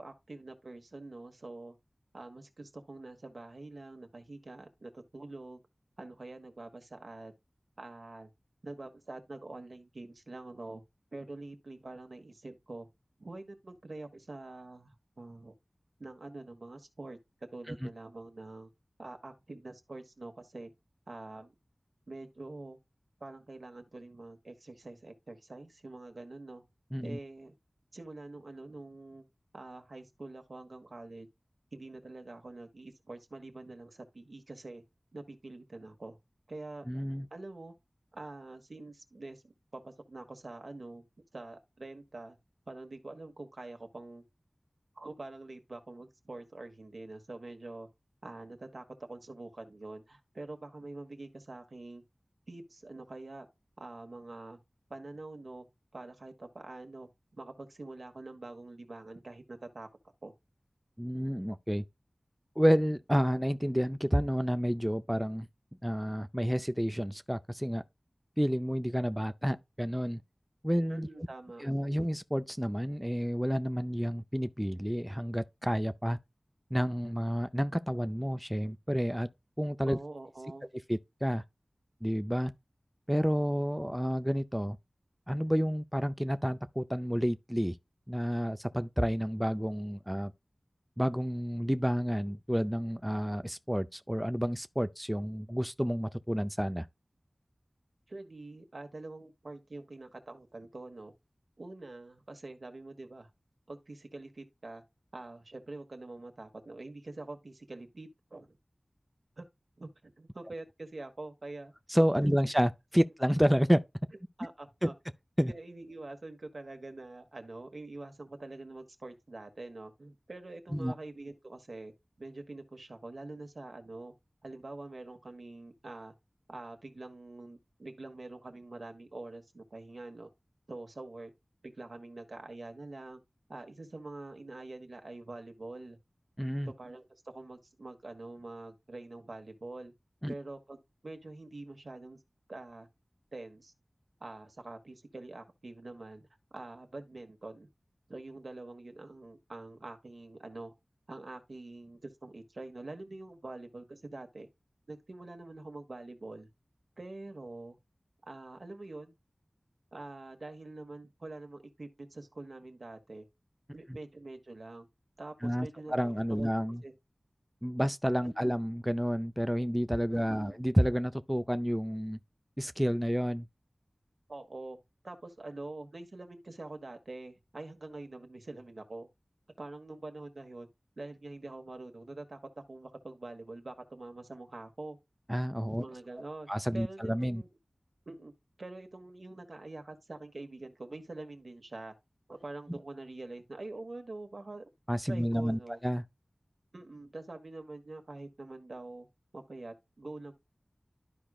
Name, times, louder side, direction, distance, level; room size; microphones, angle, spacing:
voice 1, 0.0-1.8 2.1-5.6 6.0-7.3 7.8-8.3 8.6-10.8 11.1-12.9 13.2-15.5 16.0-17.2 17.5-18.7 19.0-20.7 21.1-21.5 22.1-22.8 23.2-26.6 27.0-27.5 27.9-29.2 29.5-31.3 31.7-34.8 35.1-36.2 36.5-36.8 37.3-37.7 38.1-41.0 41.3-42.4 42.7-44.2 45.0-47.9 48.2-52.0 52.5-53.5 53.8-54.6 54.9-55.6 55.9-59.9 60.2-60.3 70.9-71.6 79.8-80.6 98.1-101.1 101.6-103.3 103.7-104.8 105.1-108.6 109.4-109.5 109.8-111.7 112.2-112.3 114.4-114.9 115.5-121.9 122.2-124.1 124.4-126.1 126.5-130.3 130.7-131.3 131.6-133.2 133.5-136.0 136.6-139.9 140.3-140.8 141.0-142.2 142.5-142.9 143.3-143.7 144.2-146.2 146.5-147.7 148.1-150.7 151.1-154.5 154.9-156.5 157.0-157.8 158.3-159.1 159.9-163.2 163.7-164.9 165.2-166.1 166.4-166.5 166.8-166.9 168.2-168.5 170.1-170.6 174.3-174.8 175.0-179.1 179.6-180.7 181.0-182.4 182.7-185.0 185.7-187.5 188.1-188.3 188.6-191.9 192.3-194.7 195.1-195.8 196.7-199.1 199.3-200.3, right 2 dB, 75° right, 1.4 m, -45 dB
voice 2, 36.9-37.3 61.0-61.8 62.6-65.5 65.8-67.8 68.4-70.2 70.6-71.1 71.6-76.2 76.7-79.3 79.6-80.0 80.9-81.4 82.0-82.5 83.1-84.8 85.3-87.7 88.1-90.3 91.0-96.8 111.9-113.8 114.8-114.9 115.4-115.5 120.7-120.9 136.4-136.7 140.2-140.3 163.9-164.0 165.4-166.8 167.6-172.2 172.6-173.5 185.3-185.8 186.5-187.4 194.9-196.0, equal, 5° right, 0.5 m, -30 dB
12.0 x 4.9 x 2.4 m
wide cardioid pair, 50°, 0 cm